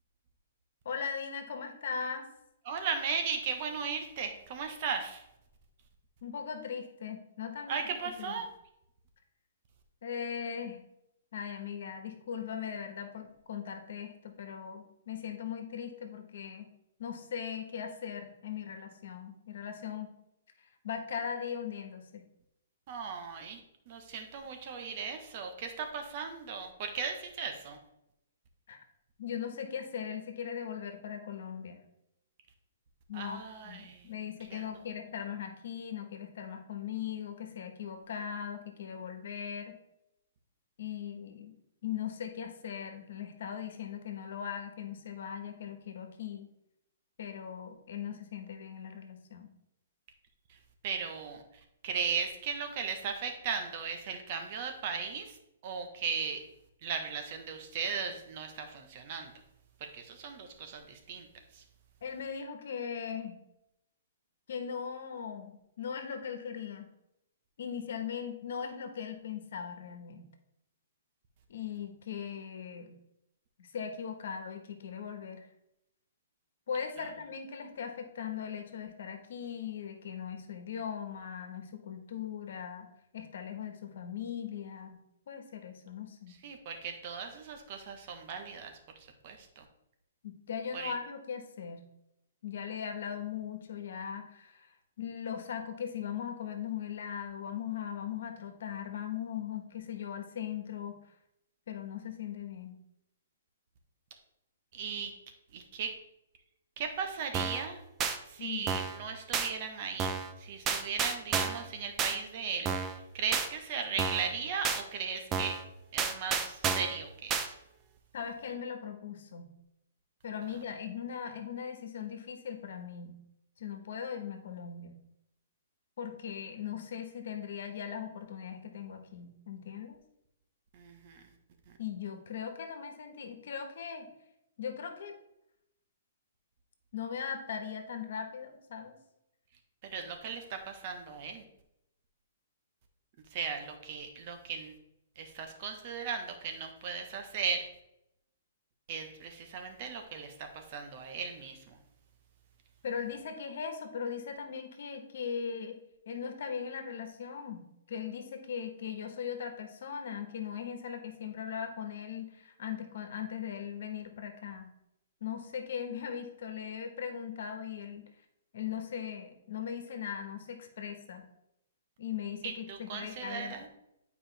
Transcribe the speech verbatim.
Hola Dina, ¿cómo estás? Hola Mary, qué bueno oírte. ¿Cómo estás? Un poco triste, no tan Ay, ¿qué triste, pasó? pero... Eh, ay, amiga, discúlpame de verdad por contarte esto, pero me siento muy triste porque no sé qué hacer en mi relación. Mi relación va cada día hundiéndose. Ay, lo siento mucho oír eso. ¿Qué está pasando? ¿Por qué decís eso? Yo no sé qué hacer, él se quiere devolver para Colombia. No, me Ay, dice que qué no quiere estar más aquí, no quiere estar más conmigo, que se ha equivocado, que quiere volver. y, y no sé qué hacer. Le he estado diciendo que no lo haga, que no se vaya, que lo quiero aquí, pero él no se siente bien en la relación. Pero, ¿crees que lo que le está afectando es el cambio de país o que la relación de ustedes no está funcionando? Porque eso son dos cosas distintas. Él me dijo que, que no, no es lo que él quería. Inicialmente no es lo que él pensaba realmente y que se ha equivocado y que quiere volver. Puede ser Ah, también que le esté afectando el hecho de estar aquí, de que no es su idioma, no es su cultura, está lejos de su familia. Puede ser eso, no sé. sí, porque todas esas cosas son válidas, por supuesto. Ya yo Por, no hallo qué hacer. Ya le he hablado mucho, ya lo saco que si vamos a comernos un helado, vamos a, vamos a trotar, vamos, qué sé yo, al centro, pero no se siente bien. ¿Y, y qué, qué pasaría si no estuvieran ahí? Si estuvieran, digamos, en el país de él. ¿Crees que se arreglaría o crees que es más serio que eso? Sabes que él me lo propuso, pero amiga, es una, es una decisión difícil para mí. Yo no puedo irme a Colombia, porque no sé si tendría ya las oportunidades que tengo aquí, ¿me entiendes? Ujú, ujú. Y yo creo que no me sentí, creo que, yo creo que no me adaptaría tan rápido, ¿sabes? Pero es lo que le está pasando a él. O sea, lo que, lo que estás considerando que no puedes hacer es precisamente lo que le está pasando a él mismo. Pero él dice que es eso, pero dice también que, que él no está bien en la relación, que él dice que, que yo soy otra persona, que no es esa la que siempre hablaba con él antes, con- antes de él venir para acá. No sé qué me ha visto, le he preguntado y él, él no se, no me dice nada, no se expresa y me dice ¿Y que tú se quiere dejar de consideras, lado.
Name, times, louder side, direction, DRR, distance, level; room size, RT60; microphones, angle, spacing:
voice 1, 0.8-2.3 6.2-8.4 10.0-10.8 11.3-16.7 17.0-20.1 20.8-22.2 28.7-28.8 29.2-31.8 33.1-39.8 40.8-41.6 41.8-46.5 47.2-49.5 62.0-63.4 64.5-66.9 67.6-70.3 71.5-73.0 73.6-75.5 76.7-82.9 83.1-85.0 85.3-86.4 90.2-91.8 92.4-94.7 95.0-101.0 101.7-102.8 108.4-108.7 118.1-119.5 120.2-123.2 123.6-125.0 126.0-130.0 131.8-134.1 134.6-135.2 136.9-138.9 152.8-155.8 156.1-164.7 165.2-168.1 168.5-171.3 172.0-173.7, left 8 dB, 65° left, 6 dB, 1.3 m, -39 dB
voice 2, 2.6-5.2 7.7-8.5 22.9-23.6 23.9-27.8 33.1-34.1 34.5-34.6 50.8-51.4 51.8-55.4 55.6-56.4 56.8-59.3 59.8-61.3 61.6-61.7 77.0-77.1 86.4-88.7 89.2-89.6 90.7-90.9 104.7-105.1 105.5-105.9 106.8-107.8 108.3-110.1 110.4-115.6 115.9-117.5 130.7-131.2 139.8-141.4 143.3-144.7 145.2-147.7 148.9-151.8 172.4-173.7, right 6 dB, 45° right, 5 dB, 1.3 m, -37 dB
sound 1, 107.3-107.6 108.0-108.2 108.7-109.0 109.3-109.5 110.0-110.3 110.7-111.6 112.0-112.1 112.6-113.0 113.3-113.5 114.0-114.3 114.6-114.8 115.3-115.6 116.0-117.0 117.3-117.5, right 6 dB, 25° right, 0.6 m, -31 dB
8.8 x 4.8 x 3.4 m, 0.83 s
hypercardioid pair, 140°, 0 cm